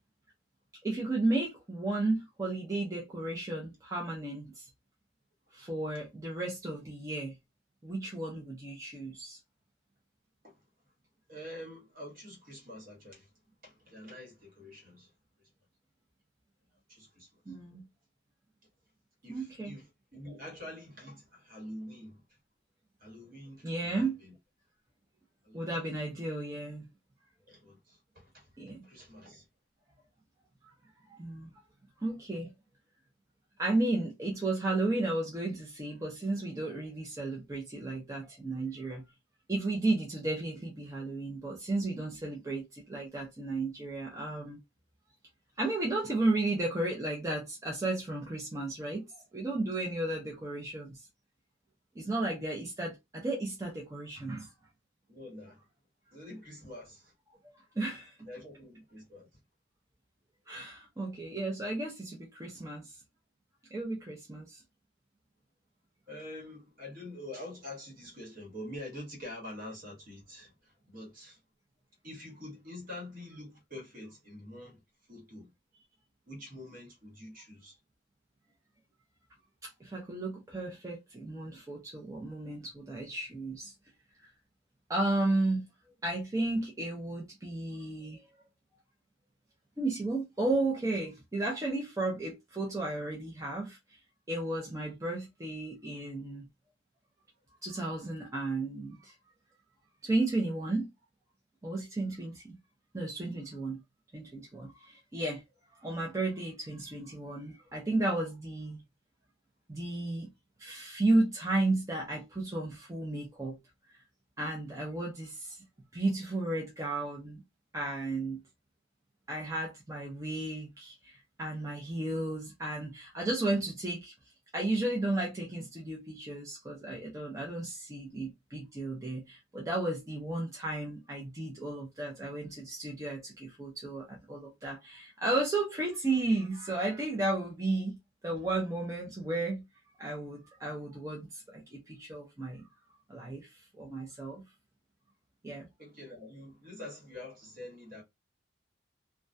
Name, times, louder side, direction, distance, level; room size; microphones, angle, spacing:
voice 1, 0.8-4.7 5.5-7.3 7.8-9.4 17.5-17.8 19.3-19.8 23.6-24.2 25.5-26.9 28.6-28.9 31.2-31.5 32.0-32.5 33.6-39.0 39.5-44.6 45.6-51.0 52.0-54.5 57.8-58.1 60.5-62.9 63.7-64.6 79.6-83.7 84.9-85.6 86.0-88.2 89.8-93.8 94.3-96.4 97.6-99.1 100.0-100.9 101.6-102.6 102.9-103.8 104.1-105.4 105.8-108.8 109.7-110.3 110.6-113.6 114.4-115.6 115.9-117.4 117.7-118.4 119.3-124.1 124.5-138.0 138.2-139.6 140.0-142.7 143.1-143.5 143.8-144.4 145.4-145.7, right 2 dB, 20° right, 0.5 m, -33 dB
voice 2, 11.3-13.3 13.6-15.1 16.9-17.3 19.2-19.9 20.1-22.2 23.0-24.3 25.4-26.0 27.5-29.4 55.1-55.6 56.1-57.1 58.3-59.3 66.1-71.4 72.0-74.8 75.1-75.5 76.3-77.8 145.8-148.0, left 1 dB, 50° right, 1.2 m, -46 dB
2.2 x 2.2 x 2.5 m
head